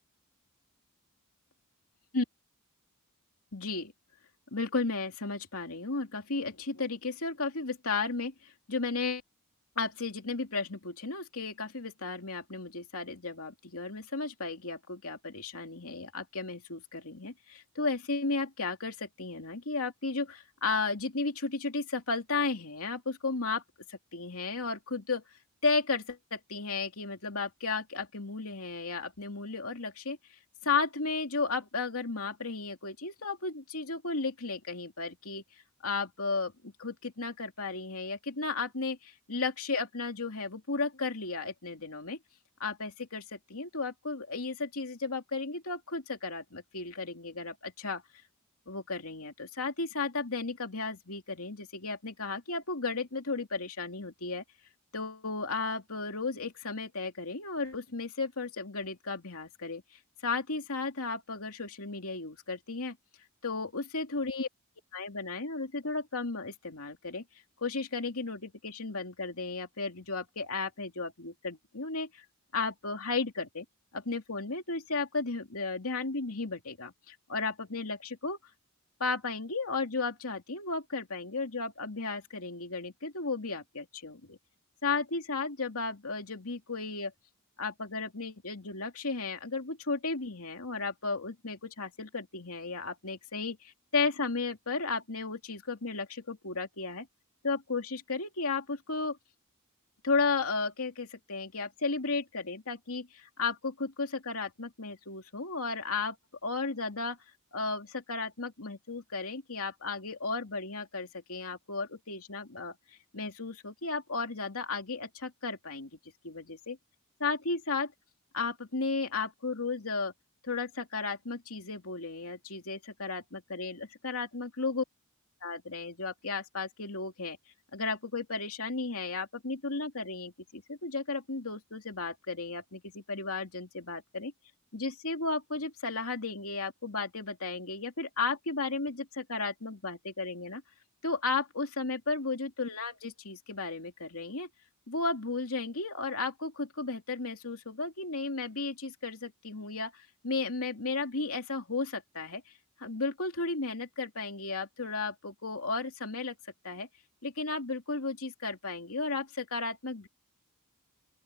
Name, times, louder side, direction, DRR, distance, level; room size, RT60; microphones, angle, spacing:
voice 1, 3.5-3.9 4.5-9.2 9.8-23.6 23.9-25.2 25.6-30.2 30.6-35.4 35.8-42.2 42.6-48.0 48.7-54.4 54.9-59.8 60.2-63.0 63.4-64.5 64.9-67.2 67.6-72.2 72.5-73.6 73.9-78.4 79.0-84.4 84.8-87.1 87.6-97.1 97.4-99.2 100.0-106.2 106.4-107.2 107.5-112.7 113.1-115.9 116.2-116.8 117.2-117.9 118.3-120.1 120.4-124.8 125.4-127.4 127.7-134.3 134.7-140.6 141.0-144.5 144.9-152.4 152.8-156.4 156.6-156.9 157.2-160.1, left 3 dB, 70° left, 2.8 m, -34 dB
open air
head